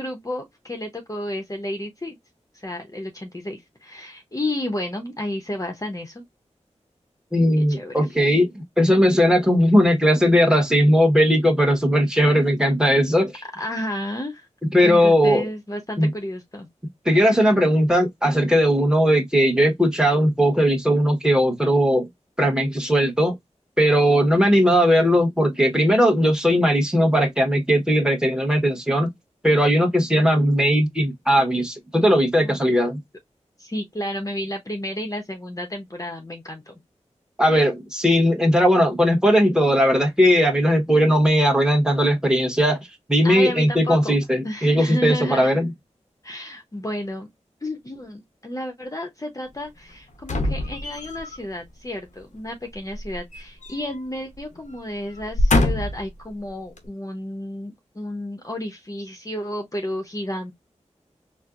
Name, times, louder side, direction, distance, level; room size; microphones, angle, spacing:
voice 1, 0.0-2.2 2.5-6.2 7.6-8.1 13.6-14.5 14.8-16.7 32.4-32.6 33.6-36.8 43.2-44.2 44.4-45.6 46.2-47.3 47.6-60.5, left 1 dB, 30° left, 0.7 m, -31 dB
voice 2, 7.3-13.4 14.7-15.4 16.0-16.1 17.0-22.1 22.4-23.4 23.8-29.1 29.4-33.0 37.4-42.8 43.1-45.7, equal, 5° right, 1.1 m, -18 dB
sound 1, 50.2-51.4 52.9-54.1 54.4-54.6 55.2-56.1 56.8-56.9, left 2 dB, 85° left, 0.8 m, -24 dB
4.3 x 2.1 x 2.4 m
wide cardioid pair, 75°, 12 cm